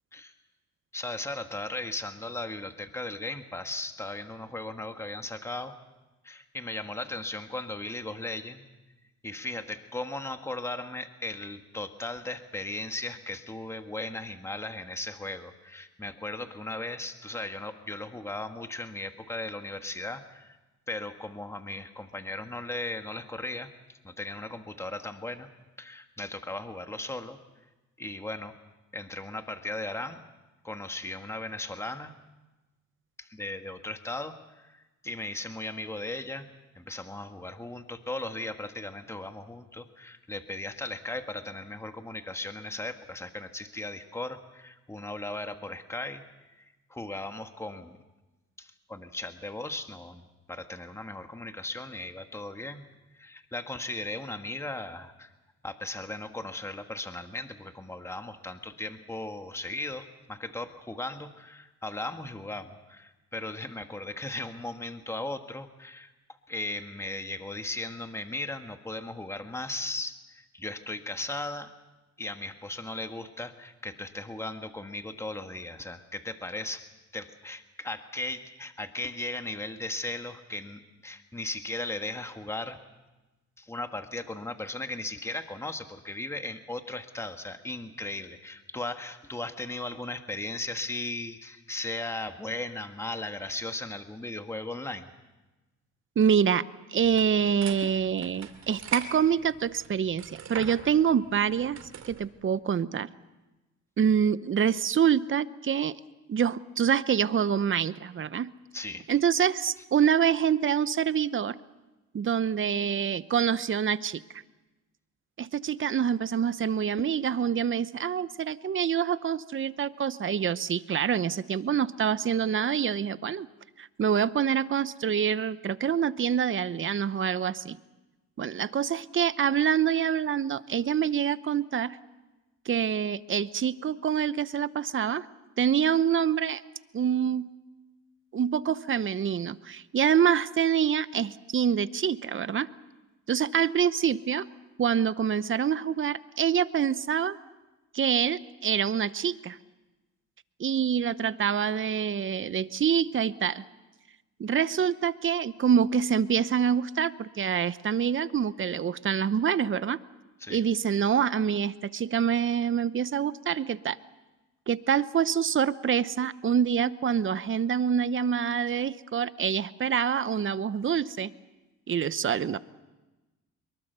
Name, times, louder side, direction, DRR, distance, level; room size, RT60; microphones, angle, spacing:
voice 1, 0.9-5.7 6.2-8.6 9.2-20.6 20.9-23.7 24.0-25.5 25.8-27.4 28.0-28.5 28.9-30.2 30.6-32.1 33.2-36.5 36.7-46.2 46.9-48.0 48.6-52.8 53.1-55.3 55.6-66.1 66.5-71.7 72.2-76.9 77.1-82.8 83.6-95.1 108.7-109.0 160.4-160.6, left 2 dB, 10° left, 7 dB, 1.6 m, -37 dB
voice 2, 96.2-96.6 96.9-100.2 100.5-101.8 102.1-103.1 104.0-105.9 106.3-108.5 109.1-111.6 112.1-114.2 115.4-123.5 123.8-127.8 128.4-132.0 132.7-135.2 135.6-136.6 136.9-137.5 138.3-142.7 143.3-144.5 144.8-147.4 147.9-149.6 150.6-153.6 154.4-160.0 160.5-164.0 164.7-171.3 171.9-172.6, right 8 dB, 40° right, 16 dB, 0.8 m, -26 dB
sound 1, 97.0-102.3, right 9 dB, 65° right, 2.8 m, -41 dB
24.5 x 22.5 x 6.8 m, 1.1 s
cardioid pair, 90°, 30 cm